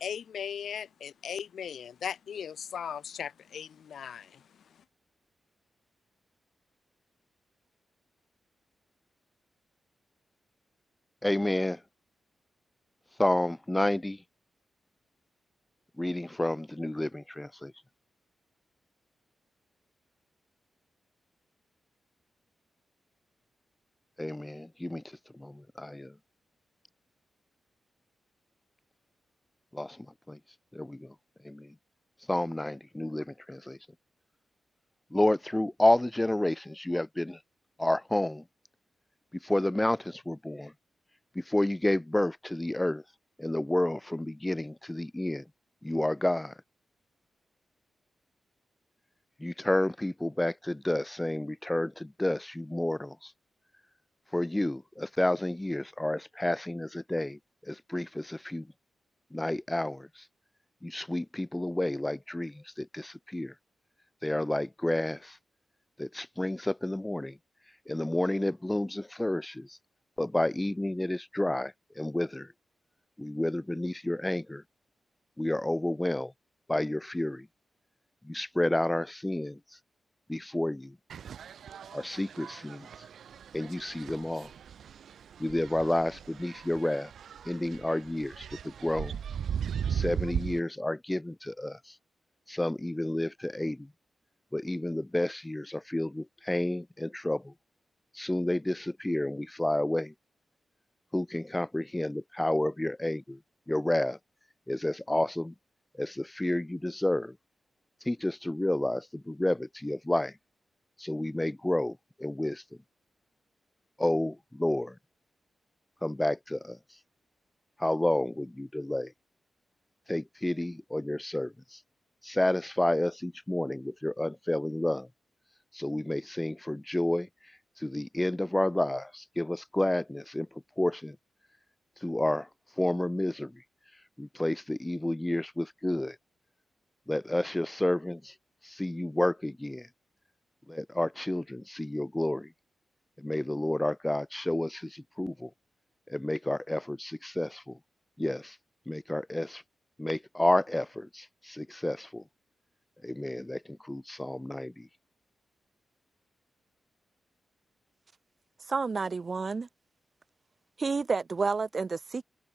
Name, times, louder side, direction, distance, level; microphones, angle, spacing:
voice 1, 0.0-4.4, left 8 dB, 80° left, 2.1 m, -38 dB
voice 2, 11.2-11.8 13.2-14.2 16.0-17.7 24.2-26.1 29.7-30.4 30.7-31.1 31.4-31.7 32.3-33.8 35.1-37.4 37.8-38.4 39.4-40.7 41.3-43.0 43.4-45.4 45.8-46.5 49.4-53.3 54.3-58.7 59.3-60.2 60.8-63.5 64.2-65.4 66.0-67.4 67.9-69.8 70.2-72.5 73.2-74.6 75.4-76.3 76.7-77.5 78.2-79.6 80.3-81.0 81.9-82.9 83.5-84.5 85.4-87.1 87.4-89.2 89.9-91.9 92.5-93.9 94.5-97.5 98.1-100.1 101.1-103.4 103.7-104.2 104.7-105.5 106.0-107.4 108.0-110.3 111.0-112.6 114.0-114.9 116.0-116.8 117.8-119.1 120.1-121.8 122.2-125.1 125.7-127.3 127.8-130.5 130.8-131.2 132.0-132.5 132.8-133.6 134.2-136.2 137.1-138.3 138.6-139.9 140.7-142.5 143.2-145.5 146.1-147.8 148.2-148.6 148.9-149.6 150.0-152.2 153.0-154.9, left 1 dB, 10° left, 0.8 m, -30 dB
sound 1, 81.1-90.6, right 8 dB, 85° right, 0.5 m, -38 dB
voice 3, 158.7-159.7 160.8-162.2, right 4 dB, 35° right, 0.8 m, -30 dB
wide cardioid pair, 175°, 0 cm